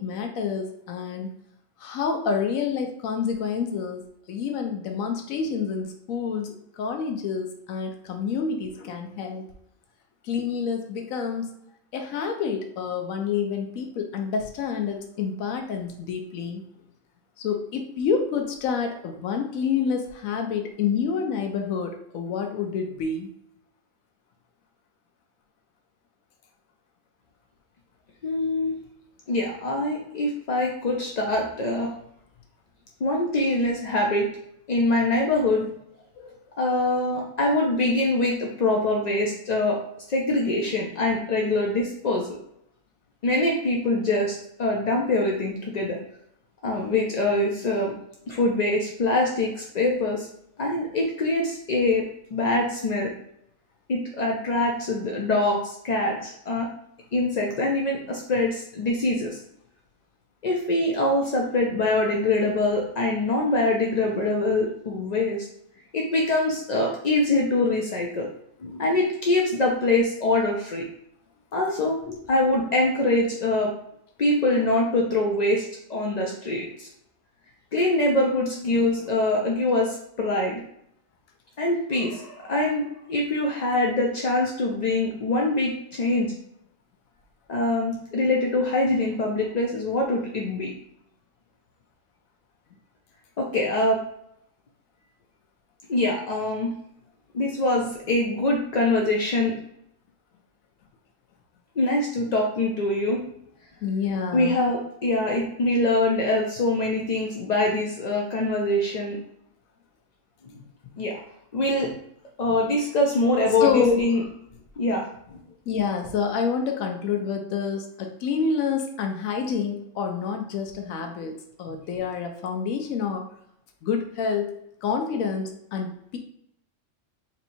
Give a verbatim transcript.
matters and how a real life consequences, even demonstrations in schools, colleges, and communities can help. Cleanliness becomes a habit uh, only when people understand its importance deeply. So, if you could start one cleanliness habit in your neighborhood, what would it be? Hmm. Yeah, I, if I could start uh, one cleanliness habit in my neighborhood, uh, I would begin with proper waste uh, segregation and regular disposal. Many people just uh, dump everything together, uh, which uh, is uh, food waste, plastics, papers, and it creates a bad smell. It attracts the dogs, cats, uh, insects, and even spreads diseases. If we all separate biodegradable and non biodegradable waste, it becomes uh, easy to recycle and it keeps the place odor free. Also, I would encourage uh, people not to throw waste on the streets. Clean neighborhoods gives, uh, give us pride and peace. And if you had the chance to bring one big change um, related to hygiene in public places, what would it be? Okay, uh, yeah, um, this was a good conversation. Nice to talking to you. We Yeah, have, yeah, it, we learned uh, so many things by this uh, conversation. Yeah, we'll uh, discuss more about this so in, yeah, yeah, so I want to conclude with this. Uh, cleanliness and hygiene are not just habits, uh, they are a foundation of good health, confidence, and peace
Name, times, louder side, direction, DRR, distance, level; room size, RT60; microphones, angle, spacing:
voice 1, 0.0-1.3 1.8-4.0 4.3-9.4 10.2-11.5 11.9-16.6 17.4-23.3 72.1-72.2 103.8-104.6 112.5-112.6 113.6-114.1 115.7-121.3 121.6-123.2 123.8-124.5 124.8-126.2, left 6 dB, 85° left, 4 dB, 1.0 m, -28 dB
voice 2, 28.2-28.8 29.3-31.9 33.0-34.3 34.7-35.7 36.2-36.3 36.6-42.4 43.2-46.0 46.6-47.9 48.3-50.3 50.6-52.0 52.3-53.1 53.9-56.7 57.1-59.4 60.4-65.5 65.9-68.3 68.6-70.8 71.5-72.0 72.3-73.7 74.2-76.9 77.7-80.6 81.6-86.3 87.5-90.7 93.4-94.0 95.9-96.7 97.3-99.5 101.8-103.2 104.3-109.2 110.5-110.6 111.0-111.2 111.5-111.9 112.4-114.2 114.8-115.4, left 2 dB, 65° left, 0 dB, 0.4 m, -24 dB
4.2 x 2.8 x 2.6 m, 0.74 s
omnidirectional pair, 1.4 m